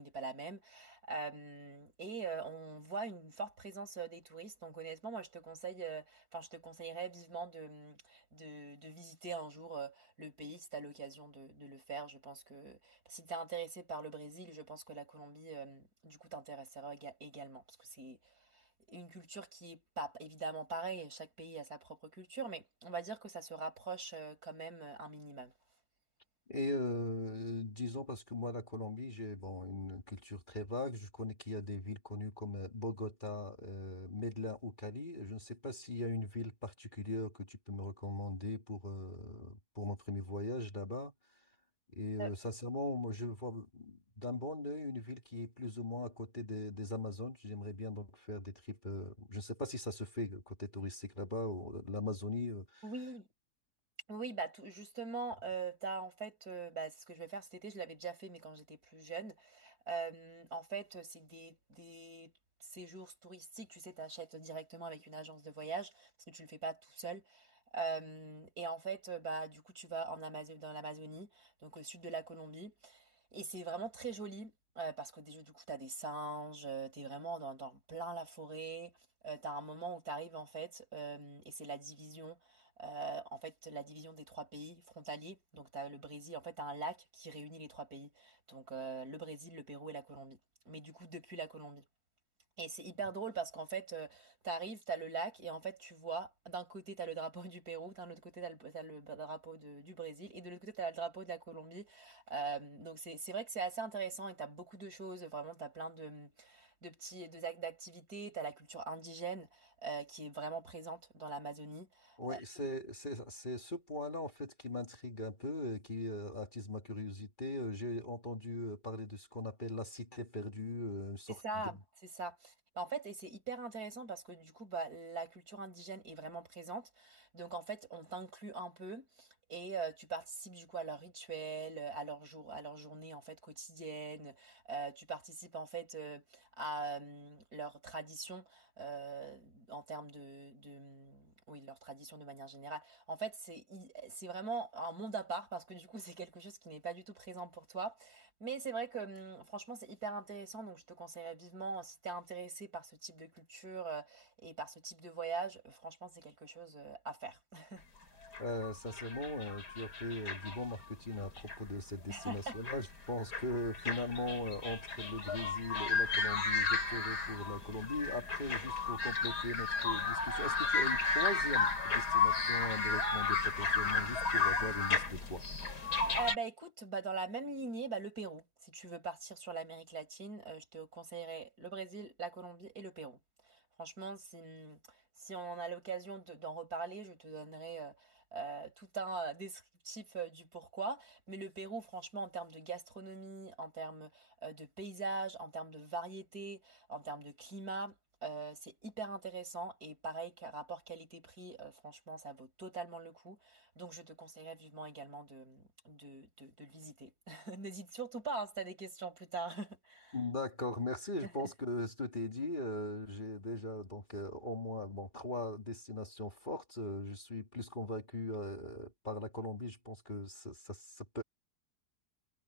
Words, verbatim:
n'est pas la même. Euh, et euh, on voit une forte présence euh, des touristes. Donc honnêtement, moi je te conseille, euh, enfin je te conseillerais vivement de, de, de visiter un jour euh, le pays si tu as l'occasion de, de le faire. Je pense que si tu es intéressé par le Brésil, je pense que la Colombie euh, du coup t'intéressera éga- également. Parce que c'est une culture qui est pas évidemment pareille. Chaque pays a sa propre culture, mais on va dire que ça se rapproche euh, quand même euh, un minimum. Et euh, disons, parce que moi, la Colombie, j'ai bon, une culture très vague. Je connais qu'il y a des villes connues comme euh, Bogota, euh, Medellín ou Cali. Je ne sais pas s'il y a une ville particulière que tu peux me recommander pour, euh, pour mon premier voyage là-bas. Et Euh, euh, sincèrement, moi, je vois d'un bon œil une ville qui est plus ou moins à côté des, des Amazones. J'aimerais bien donc faire des trips. Euh, je ne sais pas si ça se fait côté touristique là-bas, ou l'Amazonie. euh. oui, Oui, bah tout, justement, euh, t'as en fait, euh, bah, c'est ce que je vais faire cet été, je l'avais déjà fait, mais quand j'étais plus jeune. Euh, en fait, c'est des, des séjours touristiques, tu sais, t'achètes directement avec une agence de voyage, parce que tu le fais pas tout seul. Euh, et en fait, euh, bah du coup, tu vas en Amazo- dans l'Amazonie, donc au sud de la Colombie. Et c'est vraiment très joli euh, parce que déjà du coup t'as des singes, euh, t'es vraiment dans, dans plein la forêt, euh, t'as un moment où t'arrives en fait euh, et c'est la division, euh, en fait la division des trois pays frontaliers. Donc t'as le Brésil, en fait t'as un lac qui réunit les trois pays, donc euh, le Brésil, le Pérou et la Colombie. Mais du coup depuis la Colombie. Et c'est hyper drôle parce qu'en fait, euh, t'arrives, t'as le lac et en fait tu vois, d'un côté t'as le drapeau du Pérou, d'un autre côté t'as le, t'as le drapeau de- du Brésil et de l'autre côté t'as le drapeau de la Colombie. Euh, donc c'est c'est vrai que c'est assez intéressant et t'as beaucoup de choses, vraiment t'as plein de, de petits de- d'activités, t'as la culture indigène euh, qui est vraiment présente dans l'Amazonie. Euh, Oui, c'est, c'est, c'est ce point-là en fait qui m'intrigue un peu, et qui euh, attise ma curiosité. Euh, J'ai entendu euh, parler de ce qu'on appelle la cité perdue, euh, une C'est sorte de... ça, c'est ça. Bah, En fait, et c'est hyper intéressant parce que du coup, bah, la culture indigène est vraiment présente. Donc en fait, on t'inclut un peu et euh, tu participes du coup à leurs rituels, euh, à leur jour, à leur journée en fait quotidienne. Euh, tu participes en fait euh, à euh, leurs traditions euh, en termes de, de, oui, leurs traditions de manière générale. En fait, c'est hy- c'est vraiment un monde à part parce que du coup, c'est quelque chose qui n'est pas du tout présent pour toi. Mais c'est vrai que hum, franchement, c'est hyper intéressant, donc je te conseillerais vivement, si t'es intéressé par ce type de culture euh, et par ce type de voyage, euh, franchement, c'est quelque chose euh, à faire. Euh, sincèrement, euh, tu as fait euh, du bon marketing à propos de cette destination-là. Je pense que finalement, euh, entre le Brésil et la Colombie, j'opterai pour la Colombie. Après, juste pour compléter notre discussion, est-ce que tu as une troisième destination à me recommander potentiellement, juste pour avoir une liste de trois? Euh, bah écoute, bah, dans la même lignée, bah, le Pérou. Si tu veux partir sur l'Amérique latine, euh, je te conseillerais le Brésil, la Colombie et le Pérou. Franchement, si, si on en a l'occasion de- d'en reparler, je te donnerai euh, euh, tout un euh, descriptif euh, du pourquoi. Mais le Pérou, franchement, en termes de gastronomie, en termes euh, de paysage, en termes de variété, en termes de climat, euh, c'est hyper intéressant. Et pareil, qu'un rapport qualité-prix, euh, franchement, ça vaut totalement le coup. Donc, je te conseillerais vivement également de, de, de, de le visiter. N'hésite surtout pas hein, si tu as des questions plus tard. D'accord, merci. Je pense que ce que tu dit, euh, j'ai déjà donc euh, au moins bon, trois destinations fortes. Euh, je suis plus convaincu euh, par la Colombie. Je pense que ça, ça, ça peut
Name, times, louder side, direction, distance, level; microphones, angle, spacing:
voice 1, 0.0-18.2 18.5-25.5 42.2-42.3 52.8-53.3 54.1-62.3 62.7-73.1 73.3-78.9 79.2-90.4 90.7-91.8 92.6-112.4 121.3-157.8 162.1-162.6 176.1-183.2 183.5-198.0 198.2-210.2 211.2-211.5, right 4 dB, 65° right, 5.3 m, -43 dB
voice 2, 26.5-41.1 41.9-52.9 112.2-121.7 158.4-175.5 210.1-221.2, left 2 dB, 30° left, 2.2 m, -40 dB
sound 1, 158.3-160.7 161.2-161.7 162.2-162.8 163.1-176.4, left 4 dB, 85° left, 3.2 m, -33 dB
omnidirectional pair, 1.7 m